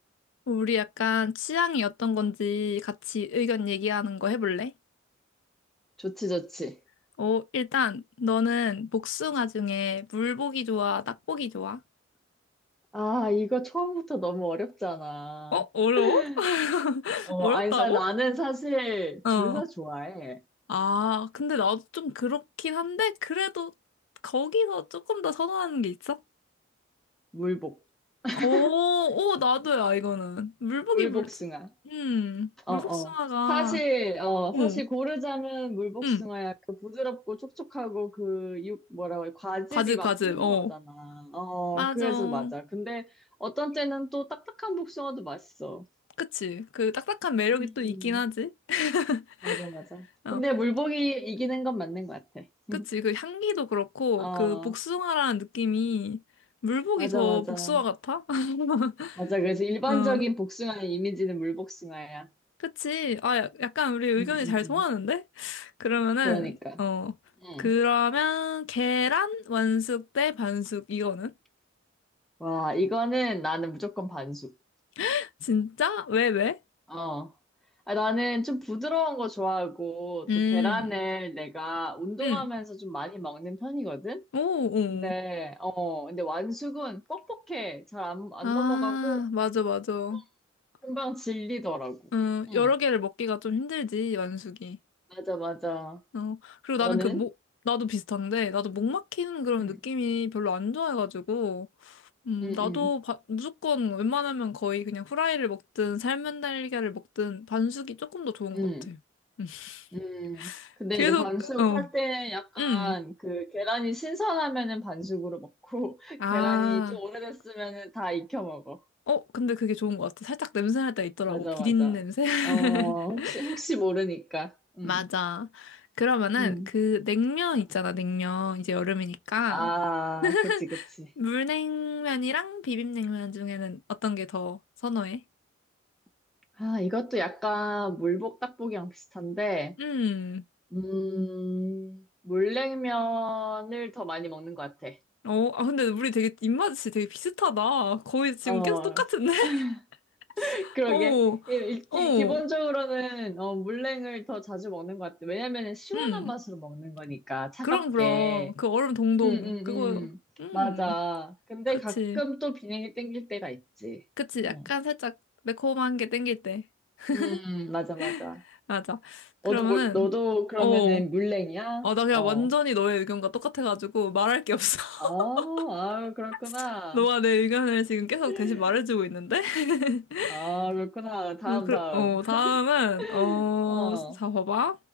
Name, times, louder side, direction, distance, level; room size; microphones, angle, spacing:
voice 1, 0.5-4.7 7.2-11.8 15.5-18.0 19.2-19.6 20.7-23.7 24.2-26.2 28.4-31.3 31.9-32.8 33.1-33.8 34.5-34.8 36.0-36.2 39.7-40.7 41.7-42.5 46.2-49.7 50.2-50.4 52.7-56.2 56.6-59.2 59.8-60.2 62.6-66.5 66.8-67.1 67.6-71.3 75.0-76.6 80.3-80.9 82.2-82.5 84.3-85.1 88.4-90.2 92.1-94.8 96.1-97.3 97.7-101.9 102.3-109.0 109.4-109.8 110.4-110.7 111.0-111.3 111.6-111.9 112.6-113.0 116.2-117.0 119.1-123.6 124.8-129.7 130.2-130.8 131.2-135.2 139.8-140.4 145.2-149.5 150.9-151.4 151.9-152.4 155.9-156.3 157.6-160.1 160.4-160.9 162.0-162.2 164.2-165.1 165.4-166.6 167.0-167.4 168.0-168.2 168.7-170.1 170.6-171.0 171.8-175.4 176.9-180.5 181.5-184.8, left 6 dB, 70° left, 0.4 m, -28 dB
voice 2, 6.0-6.8 12.9-15.6 16.0-16.4 17.3-20.4 27.3-27.8 28.2-28.7 30.9-31.7 32.7-33.1 33.5-43.1 43.4-45.9 47.5-48.2 49.4-52.9 54.2-54.7 57.0-57.8 59.2-62.3 64.2-64.8 66.2-66.8 67.4-67.7 72.4-74.5 76.9-77.3 77.9-84.2 84.9-89.2 90.8-92.0 92.5-92.7 95.1-96.0 96.8-97.2 99.6-99.8 102.4-102.9 108.5-108.9 109.9-110.5 110.8-118.8 121.3-121.9 122.4-125.0 126.4-126.7 129.5-130.7 131.0-131.1 136.6-139.7 140.7-145.0 148.5-149.0 149.4-149.8 150.4-151.2 151.5-158.5 159.2-160.2 160.5-164.0 164.4-164.7 167.1-168.4 169.4-172.5 175.0-177.1 178.3-178.7 180.3-182.6 183.0-184.2, equal, ahead, 0.4 m, -32 dB
3.5 x 2.0 x 3.2 m
head